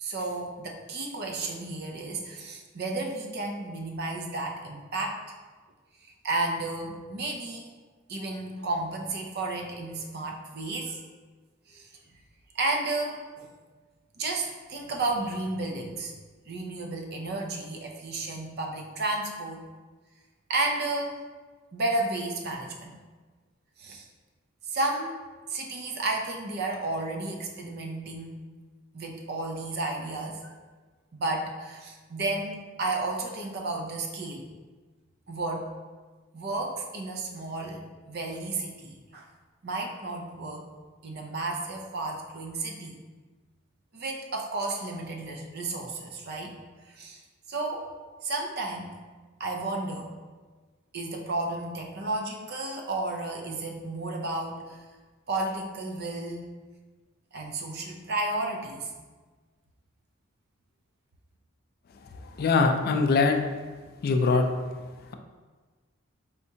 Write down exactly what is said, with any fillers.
So the key question here is whether we can minimize that impact and uh, maybe even compensate for it in smart ways. And uh, just think about green buildings, renewable energy, efficient public transport, and uh, better waste management. Some cities, I think they are already experimenting with all these ideas, but then I also think about the scale. What works in a small, wealthy city might not work in a massive, fast growing city with, of course, limited res- resources, right? So sometimes I wonder, is the problem technological or uh, is it more about political will and social priorities? Yeah, I'm glad you brought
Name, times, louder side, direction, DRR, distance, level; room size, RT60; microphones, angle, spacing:
voice 1, 0.0-5.2 6.0-7.7 8.1-11.0 11.7-11.9 12.5-13.5 14.2-16.1 16.5-19.6 20.5-21.2 21.7-22.9 23.8-24.1 24.7-25.1 25.5-28.4 28.9-30.4 31.1-34.5 35.3-35.7 36.3-39.3 39.6-40.7 41.0-43.0 43.9-46.5 47.0-47.2 47.5-47.9 48.2-48.9 49.4-50.1 50.9-54.8 55.3-56.5 57.3-58.9, right 2 dB, 50° right, 1 dB, 0.6 m, -32 dB
voice 2, 62.4-63.5 64.0-64.5, left 4 dB, 50° left, 6 dB, 0.3 m, -22 dB
4.2 x 3.5 x 2.8 m, 1.4 s
head